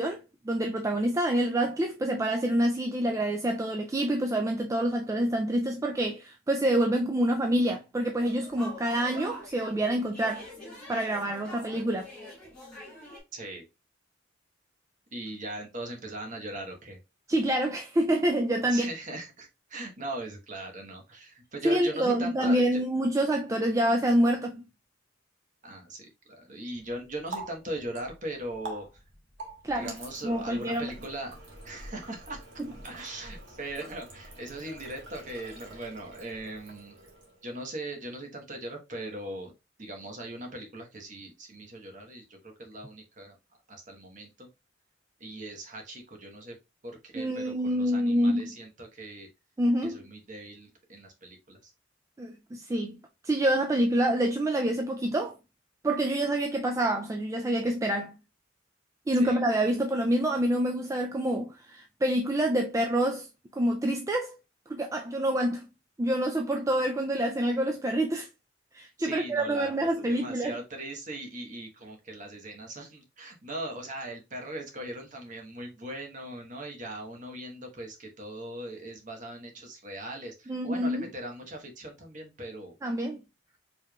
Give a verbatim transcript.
donde el protagonista, Daniel Radcliffe, pues se para a hacer una silla y le agradece a todo el equipo, y pues obviamente todos los actores están tristes porque pues se devuelven como una familia, porque pues ellos como cada año se volvían a encontrar para grabar otra película. Sí. Y ya todos empezaban a llorar, ¿o qué? Sí, claro, yo también. No, pues claro, no. Pues yo, Sí, yo no soy to- tanto, yo- también muchos actores ya se han muerto. ah, sí, claro. Y yo, yo no soy tanto de llorar, pero Claro, digamos, como alguna cualquiera. película, pero eso es indirecto que, no, bueno, em, yo no sé, yo no soy tanto de llorar, pero digamos, hay una película que sí, sí me hizo llorar y yo creo que es la única hasta el momento, y es Hachiko. Yo no sé por qué, pero con los Mm, animales siento que, que ujú. soy muy débil en las películas. Sí, sí, yo esa película, de hecho me la vi hace poquito, porque yo ya sabía qué pasaba, o sea, yo ya sabía qué esperar, y nunca me la Sí, había visto por lo mismo. A mí no me gusta ver como películas de perros como tristes, porque ah, yo no aguanto, yo no soporto ver cuando le hacen algo a los perritos, yo sí, prefiero no, no la, verme es esas películas. demasiado triste y, y, y como que las escenas son, no, o sea, el perro que escogieron también muy bueno, ¿no? Y ya uno viendo pues que todo es basado en hechos reales, o bueno, le Ujú, meterán mucha ficción también, pero, también.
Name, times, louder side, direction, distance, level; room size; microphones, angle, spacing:
voice 1, 0.0-10.5 10.9-12.1 17.3-18.9 21.6-24.6 29.6-29.9 30.2-30.9 32.6-32.7 47.1-48.6 49.6-50.0 52.2-53.0 53.2-55.4 55.8-58.1 59.1-63.3 63.5-64.4 64.7-65.7 66.0-68.3 68.7-70.6 80.5-81.1 82.8-83.2, right 1 dB, 15° right, 0.3 m, -27 dB
sound 1, 8.2-13.2, left 1 dB, 5° left, 1.8 m, -45 dB
voice 2, 13.3-13.6 15.1-17.0 18.6-22.8 25.6-28.9 29.7-31.4 31.6-32.4 32.8-37.0 37.4-39.5 39.8-43.4 43.7-44.5 45.2-46.6 46.8-49.3 49.8-51.7 59.2-59.4 69.0-82.7, right 1 dB, 40° right, 1.1 m, -40 dB
Water tap faucet, 26.7-37.5, right 2 dB, 70° right, 1.4 m, -46 dB
4.8 x 3.3 x 2.3 m
head